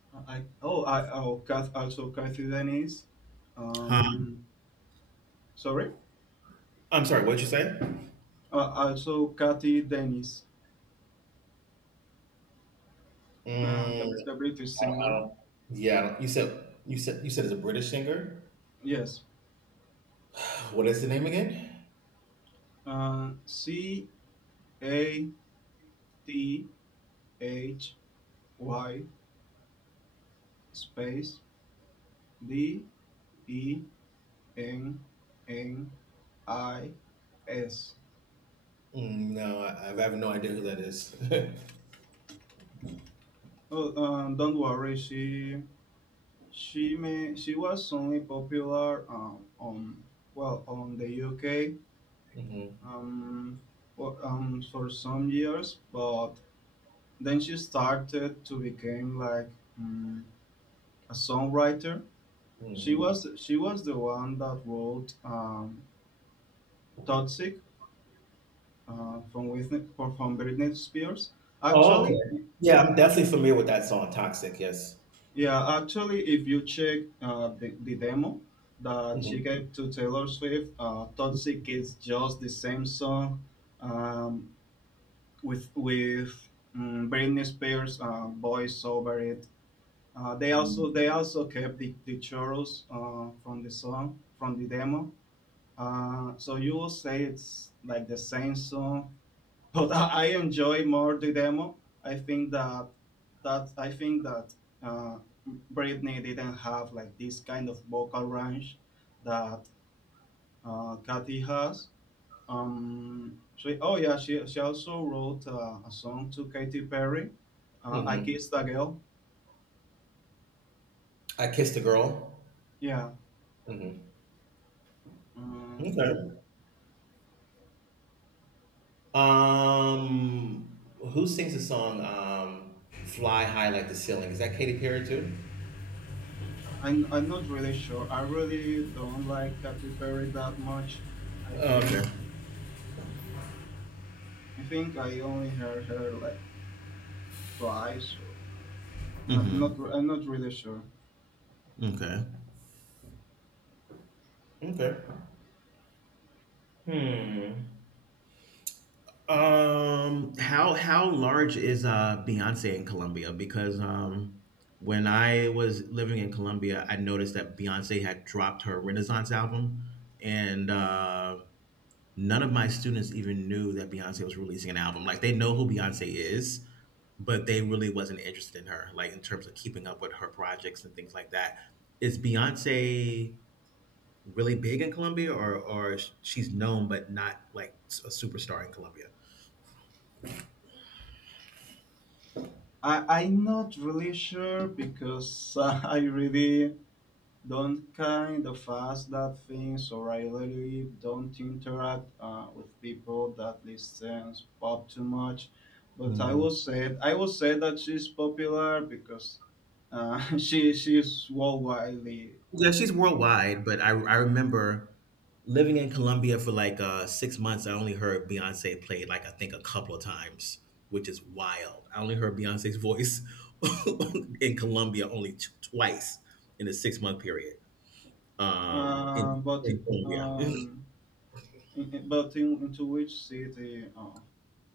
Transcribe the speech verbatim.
I oh I oh Kath, also Kathy Dennis. Huh? Um, sorry. I'm sorry. What'd you say? Uh, also Kathy Dennis, uh, Mm, the, the British I don't, I singer. don't. Yeah. I don't- You said you said you said it's a British singer. Yes. What is the name again? Uh, C A T H Y space D E N N I S. Mm, no, I, I have no idea who that is. Oh, um, don't worry. She she may she was only popular um, on well on the U K hmm um, for, um, for some years, but then she started to become like um, a songwriter. She hmm was she was the one that wrote um, "Toxic" uh, from Whitney from from Britney Spears. Oh, Actually, okay. Yeah, I'm definitely familiar with that song, "Toxic." Yes. yeah, actually, if you check uh, the, the demo that she hmm gave to Taylor Swift, uh, "Toxic" is just the same song um, with with um, Britney Spears' uh, voice over it. Uh, they also they also kept the, the chorus uh, from the song from the demo. Uh, so you will say it's like the same song, but I, I enjoy more the demo. I think that that I think that uh, Britney didn't have like this kind of vocal range that uh, Kathy has. Um, she, oh yeah, she she also wrote uh, a song to Katy Perry. Uh, I hmm Kissed a Girl. I kissed a girl. Yeah. hmm Um, Okay. Um, who sings the song um, "Fly High Like the Ceiling"? Is that Katy Perry too? I'm I'm not really sure. I really don't like Katy Perry that much. I think Okay. I think I only heard her like twice. Or, I'm not hmm I'm not really sure. Okay. Okay. Hmm. Um, how how large is uh Beyonce in Colombia? Because um, when I was living in Colombia, I noticed that Beyonce had dropped her Renaissance album, and uh, none of my students even knew that Beyonce was releasing an album. Like they know who Beyonce is, but they really wasn't interested in her, like in terms of keeping up with her projects and things like that. Is Beyonce really big in Colombia, or or she's known but not like a superstar in Colombia? I I'm not really sure because uh, I really don't kind of ask that things or I really don't interact uh, with people that listens pop too much. But I will say I will say that she's popular because uh, she she's worldwide. Yeah, she's worldwide, but I I remember living in Colombia for like uh six months. I only heard Beyonce played like I think a couple of times, which is wild. I only heard Beyonce's voice in Colombia only t- twice in a six month period. Um, Uh, in but in Colombia. um, in, in- but in, into which city? Uh,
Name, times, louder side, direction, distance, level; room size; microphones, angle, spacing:
voice 1, 0.1-3.0 3.6-4.3 5.6-5.9 8.5-10.4 13.6-15.2 18.8-19.2 22.9-24.0 24.8-25.3 26.3-26.6 27.4-27.9 28.6-29.0 30.7-31.4 32.4-32.8 33.5-33.8 34.6-34.9 35.5-35.9 36.5-36.9 37.5-37.9 43.7-45.6 46.5-50.0 50.4-51.7 52.8-53.6 54.0-56.3 57.2-59.4 59.8-60.3 61.1-62.0 62.7-65.8 67.1-67.5 68.9-71.3 71.6-72.1 75.3-78.4 78.8-83.4 83.8-84.4 85.4-86.4 86.7-89.4 90.1-94.1 94.4-95.1 95.8-99.1 99.7-101.7 102.0-102.8 103.4-104.4 104.8-105.2 105.5-108.7 109.2-109.6 110.6-111.9 112.5-113.3 113.6-117.3 117.8-118.9 122.8-123.1 125.3-126.0 136.8-141.0 141.4-142.1 144.6-146.3 147.6-148.3 149.3-150.9 192.8-196.7 197.4-205.5 206.0-209.4 209.9-212.3 213.1-213.3 228.7-229.6 230.0-230.8 231.7-234.2, right 1 dB, 5° left, 1.2 m, -32 dB
voice 2, 3.8-4.3 6.5-6.6 6.9-8.3 13.5-14.2 14.8-15.3 15.7-18.5 20.3-21.8 38.9-42.0 42.7-43.1 52.3-52.9 62.6-63.1 67.0-67.1 71.7-72.3 72.6-75.0 79.1-79.4 90.5-90.9 117.9-118.4 121.3-122.5 123.7-124.1 125.1-125.2 125.8-126.4 129.1-132.8 133.1-135.5 141.5-142.3 143.0-143.2 149.3-149.8 151.8-152.7 153.9-154.0 154.6-155.4 156.9-158.0 159.3-164.4 164.8-171.4 172.2-176.8 177.2-181.7 182.0-183.4 184.4-189.1 190.2-190.5 190.7-191.8 192.4-192.6 206.1-206.5 212.5-214.9 215.5-220.6 220.9-226.2 226.6-227.5 228.4-229.3 229.6-230.6 231.3-231.6, right 5 dB, 45° right, 0.4 m, -29 dB
sound 1, 132.8-149.9, left 1 dB, 45° left, 0.6 m, -42 dB
4.9 x 3.9 x 2.3 m
head